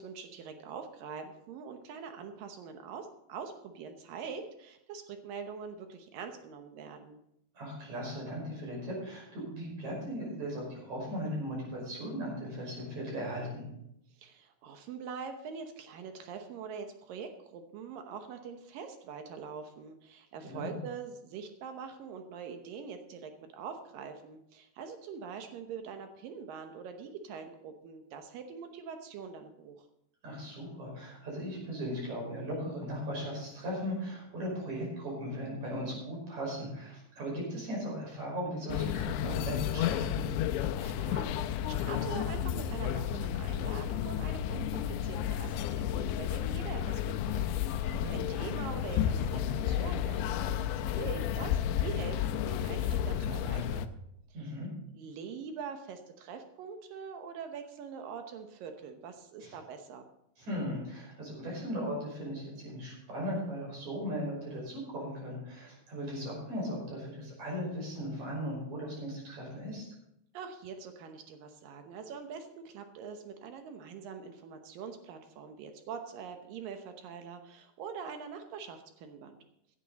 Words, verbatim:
Wünsche direkt aufgreifen und kleine Anpassungen aus ausprobieren zeigt, dass Rückmeldungen wirklich ernst genommen werden. Ach klasse, danke dir für den Tipp. Du, wie bleibt denn jetzt auch die Offenheit und Motivation nach dem Fest im Viertel erhalten? Offen bleibt, wenn jetzt kleine Treffen oder jetzt Projektgruppen auch nach dem Fest weiterlaufen, Genau. Erfolge sichtbar machen und neue Ideen jetzt direkt mit aufgreifen. Also zum Beispiel mit einer Pinnwand oder digitalen Gruppen. Das hält die Motivation dann hoch. Ach super. Also ich persönlich glaube ja, lockere Nachbarschaftstreffen oder Projektgruppen werden bei uns gut passen. Aber gibt es denn jetzt auch Erfahrungen, wie solche Treffen auch Menschenschutz motivieren? Starte einfach mit einer lockeren Einladung und einem unkomplizierten Gespräch, bei dem jeder etwas mitbringt. Ein Thema oder jetzt die Präsentation des Projekts, die helfen, den Einstieg dann zu erleichtern. Mhm. Lieber feste Treffpunkte oder wechselnde Orte im Viertel? Was ist da besser? Hm. Also wechselnde Orte finde ich jetzt ziemlich spannend, weil auch so mehr Leute dazukommen können. Aber wie sorgt man jetzt auch dafür, dass alle wissen, wann und wo das nächste Treffen ist? Auch hierzu kann ich dir was sagen. Also am besten klappt es mit einer gemeinsamen Informationsplattform wie jetzt WhatsApp, E-Mail-Verteiler oder einer Nachbarschaftspinnwand.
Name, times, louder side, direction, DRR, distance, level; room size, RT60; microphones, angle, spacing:
voice 1, 0.0-7.2 14.1-29.9 40.8-47.4 47.7-53.9 54.3-54.6 54.9-60.1 70.3-79.4, right 6 dB, 75° right, 6 dB, 2.2 m, -44 dB
voice 2, 7.5-13.7 20.4-20.8 30.2-40.3 47.9-48.2 54.3-54.7 59.4-59.6 60.4-69.8, equal, 40° right, -3 dB, 6.5 m, -37 dB
sound 1, 38.7-53.9, left 10 dB, 85° left, 2.8 m, -32 dB
15.5 x 11.0 x 4.1 m, 0.76 s
omnidirectional pair, 5.1 m